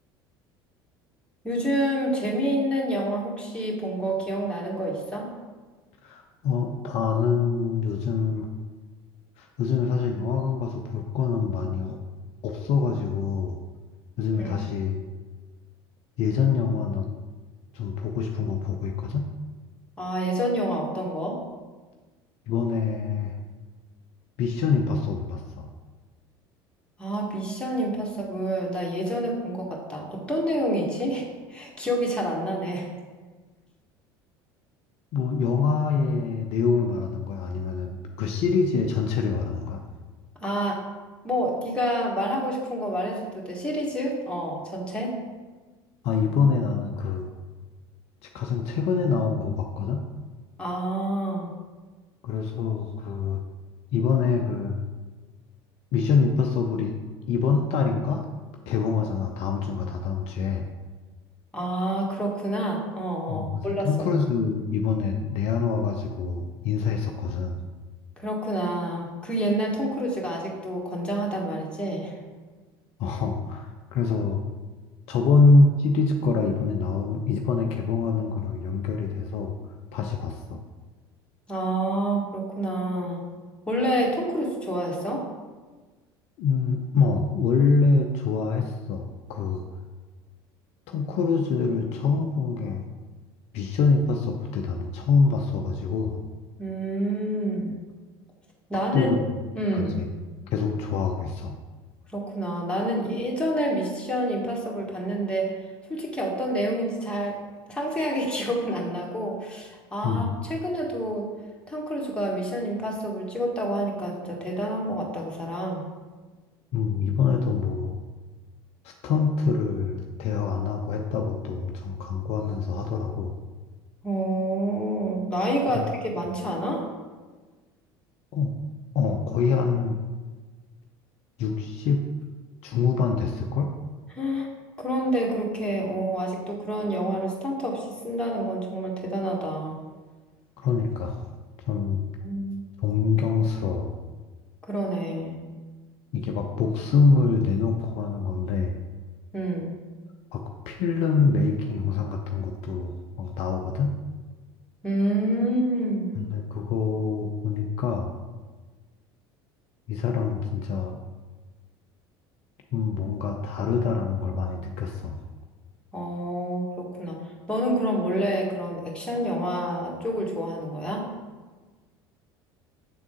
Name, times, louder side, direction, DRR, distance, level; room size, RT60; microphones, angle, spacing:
voice 1, 1.4-5.3 14.3-14.6 20.0-21.4 27.0-32.9 40.4-40.9 41.2-45.2 50.6-51.5 61.5-63.9 68.2-72.2 81.5-83.2 83.7-85.3 96.6-97.7 98.7-99.1 99.6-100.0 102.1-105.5 105.9-107.4 107.7-111.3 111.7-115.8 124.0-126.9 134.2-134.5 134.8-139.8 142.2-142.6 144.7-145.4 149.3-149.7 154.8-156.1 165.9-167.2 167.5-171.1, right 1 dB, 10° left, -3 dB, 1.7 m, -28 dB
voice 2, 6.0-8.5 9.4-12.0 12.4-13.6 14.2-15.0 16.2-17.1 17.7-19.3 22.5-23.3 24.4-25.7 35.1-39.8 46.0-47.3 48.2-50.1 52.2-53.4 53.9-54.7 55.9-57.0 57.3-58.2 58.7-60.7 63.3-67.6 73.0-74.4 75.1-79.5 79.9-80.6 86.4-89.6 90.9-92.8 93.5-96.2 98.9-99.2 99.8-100.0 100.5-101.6 110.0-110.3 116.7-117.9 118.8-123.4 125.7-125.9 128.3-128.5 128.9-130.0 131.4-132.0 132.6-133.7 140.6-141.2 141.7-142.0 142.8-143.9 146.1-148.8 150.3-154.0 156.1-158.1 159.9-161.0 162.7-165.2, left 5 dB, 55° left, 3 dB, 0.5 m, -25 dB
7.7 x 3.6 x 3.8 m, 1.3 s
hypercardioid pair, 75°, 13 cm